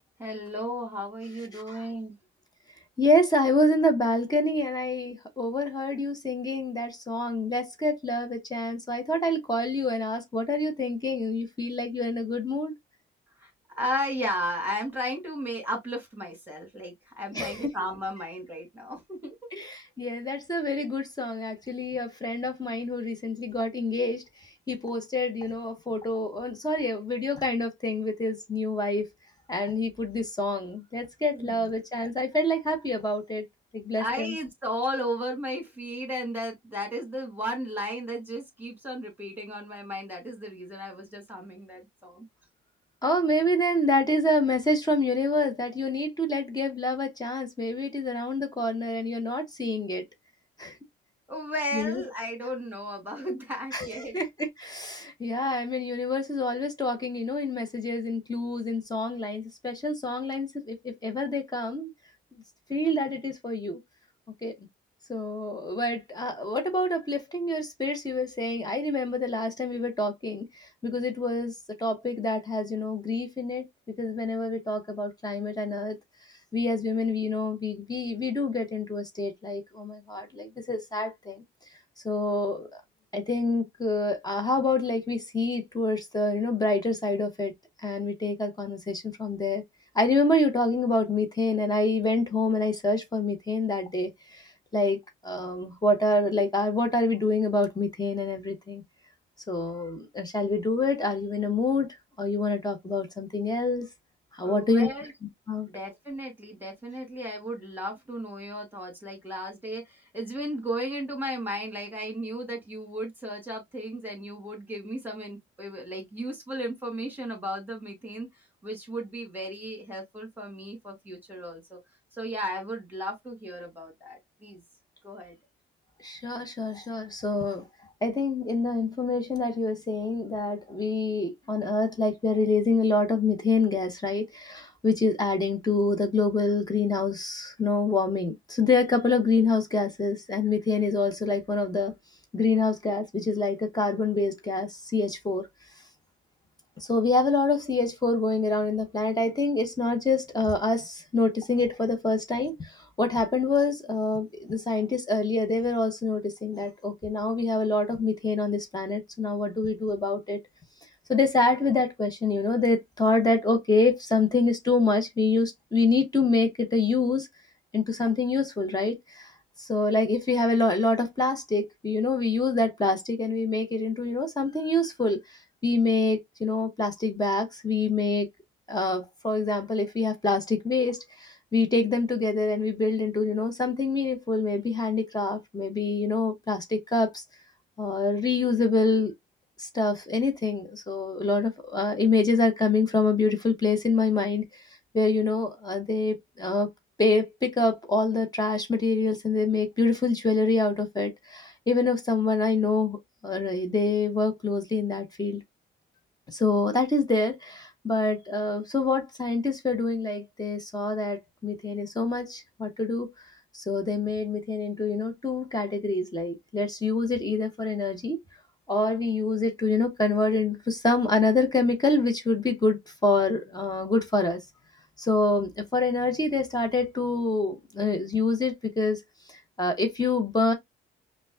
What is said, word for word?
Hello, how are you doing? Yes, I was in the balcony and I overheard you singing that song, Let's Get Love a Chance. So I thought I'll call you and ask, what are you thinking? You feel like you're in a good mood? Uh yeah, I'm trying to make uplift myself. Like I'm trying to calm my mind right now. Yeah, that's a very good song. Actually, a friend of mine who recently got engaged, he posted, you know, a photo, uh, sorry, a video kind of thing with his new wife, and he put this song, Let's Get Love a Chance. I felt like happy about it. Like, bless I him. It's all over my feed, and that that is the one line that just keeps on repeating on my mind. That is the reason I was just humming that song. Oh, maybe then that is a message from universe that you need to let give love a chance. Maybe it is around the corner and you're not seeing it. You know? Well, I don't know about that yet. Yeah, I mean, universe is always talking, you know, in messages, in clues, in song lines, special song lines. If, if, if ever they come, feel that it is for you. Okay. So, but uh, what about uplifting your spirits? You were saying, I remember the last time we were talking because it was a topic that has, you know, grief in it. Because whenever we talk about climate and earth, we as women, we, you know, we, we, we do get into a state like, oh my God, like this is a sad thing. So I think, uh, uh, how about like we see towards the you know brighter side of it, and we take our conversation from there. I remember you talking about methane, and I went home and I searched for methane that day. Like, um, what are like are, what are we doing about methane and everything? So, uh, shall we do it? Are you in a mood, or you want to talk about something else? How, Uh, what do you want well, to talk about? definitely, definitely. I would love to know your thoughts. Like last day, it's been going into my mind. Like I knew that you would search up things and you would give me some in, like useful information about the methane, which would be very helpful for me for future also. So yeah, I would love to hear about that. Please go ahead. Sure, sure, sure. So I think in the information that you are saying that we on Earth, like we are releasing a lot of methane gas, right? Which is adding to the global greenhouse, you know, warming. So there are a couple of greenhouse gases, and methane is also like one of the greenhouse gas, which is like a carbon-based gas, C H four. So we have a lot of C H four going around in the planet. I think it's not just uh, us noticing it for the first time. What happened was, uh, the scientists earlier, they were also noticing that, okay, now we have a lot of methane on this planet, so now what do we do about it? So they sat with that question. You know they thought that, okay, if something is too much, we use we need to make it a use into something useful, right? So like if we have a lot, lot of plastic, we, you know we use that plastic and we make it into, you know something useful. We make, you know plastic bags. We make, uh, for example, if we have plastic waste, we take them together and we build into, you know something meaningful, maybe handicraft, maybe, you know plastic cups, or reusable stuff, anything. So a lot of uh, images are coming from a beautiful place in my mind, where, you know uh, they uh, pay, pick up all the trash materials and they make beautiful jewelry out of it. Even if someone I know, uh, they work closely in that field, so that is there. But uh, so what scientists were doing, like they saw that methane is so much, what to do? So they made methane into, you know two categories, like let's use it either for energy, or we use it to, you know convert it into some another chemical which would be good for uh, good for us. So for energy, they started to uh, use it because, uh, if you burn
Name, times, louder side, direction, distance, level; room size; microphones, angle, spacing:
voice 1, 0.2-2.2 13.4-13.5 13.8-19.3 31.3-31.7 34.0-42.3 51.3-54.2 104.4-105.1 105.7-121.8 122.1-124.6 125.0-125.3, equal, 10° right, 2.4 m, -34 dB
voice 2, 3.0-12.7 17.3-17.7 19.5-24.2 24.7-29.1 29.5-33.4 33.7-34.3 43.0-50.0 50.6-50.7 51.7-52.0 53.7-54.3 54.6-61.9 62.7-63.8 64.4-64.5 65.1-71.5 71.8-76.0 76.5-81.4 82.0-82.7 83.1-87.5 87.8-89.6 89.9-94.4 94.7-95.0 95.2-98.8 99.5-103.9 104.4-104.9 105.5-105.7 126.0-127.6 128.0-141.9 142.3-145.5 146.9-160.4 161.1-167.3 167.7-169.3 169.6-178.3 178.7-187.2 187.8-189.1 189.6-194.6 194.9-196.7 197.0-203.0 203.2-205.4 206.3-213.1 213.5-218.2 218.7-224.4 225.0-229.0 229.3-230.5, left 3 dB, 20° left, 1.0 m, -26 dB
5.1 x 2.3 x 2.3 m
cardioid pair, 90°, 20 cm